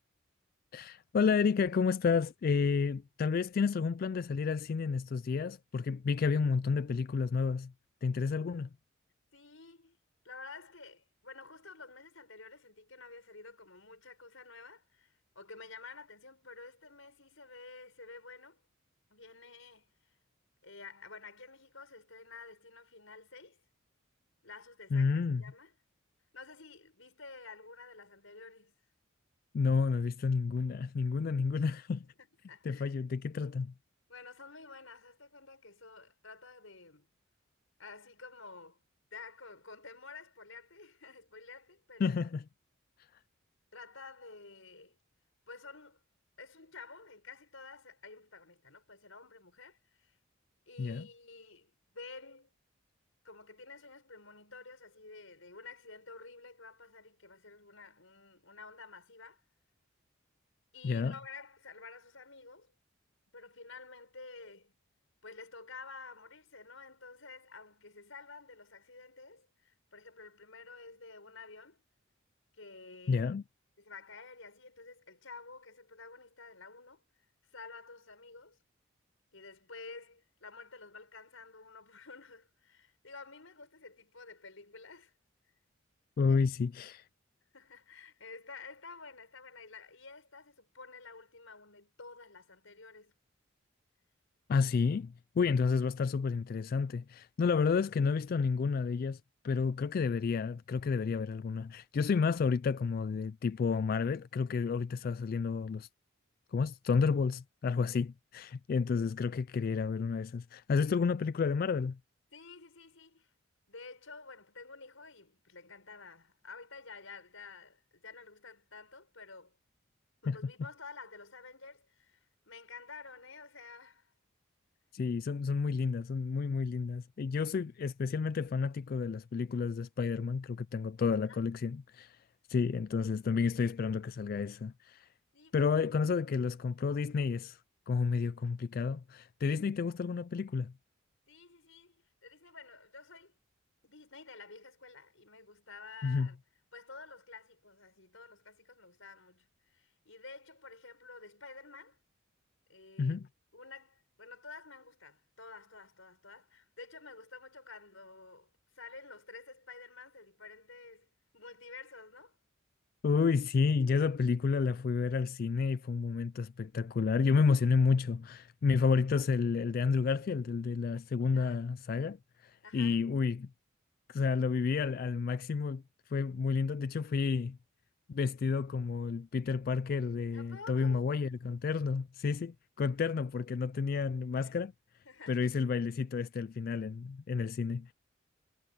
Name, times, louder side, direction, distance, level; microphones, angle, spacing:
voice 1, 0.7-7.7 8.0-8.7 24.9-25.4 29.5-32.0 32.6-33.7 42.0-42.4 50.8-51.1 60.8-61.1 73.1-73.4 86.2-87.1 94.5-99.2 99.4-105.9 106.5-112.0 120.3-120.4 124.9-132.2 132.5-135.1 135.5-137.6 137.9-140.7 146.0-146.3 153.0-153.3 163.0-173.5 174.1-175.8 176.1-177.6 178.1-184.7 185.3-187.9, left 5 dB, 45° left, 0.3 m, -30 dB
voice 2, 9.3-10.0 10.2-18.6 19.1-20.2 20.6-23.6 24.4-25.7 26.3-28.7 32.2-32.9 34.1-37.1 37.8-38.8 39.1-42.2 43.7-45.0 45.5-46.0 46.4-50.2 50.7-52.5 53.2-59.4 60.7-62.7 63.3-64.7 65.2-71.8 72.6-73.3 73.8-77.0 77.5-78.6 79.3-85.1 86.3-86.4 87.5-93.1 112.3-113.3 113.7-119.6 120.2-124.1 131.2-131.4 135.3-135.6 141.3-143.3 143.8-146.4 146.7-152.0 152.7-153.3 153.5-158.5 158.8-161.1 161.3-162.4 171.3-171.6 172.6-173.0 180.3-181.1 184.4-184.6 185.1-185.4, left 4 dB, 85° left, 5.3 m, -51 dB
head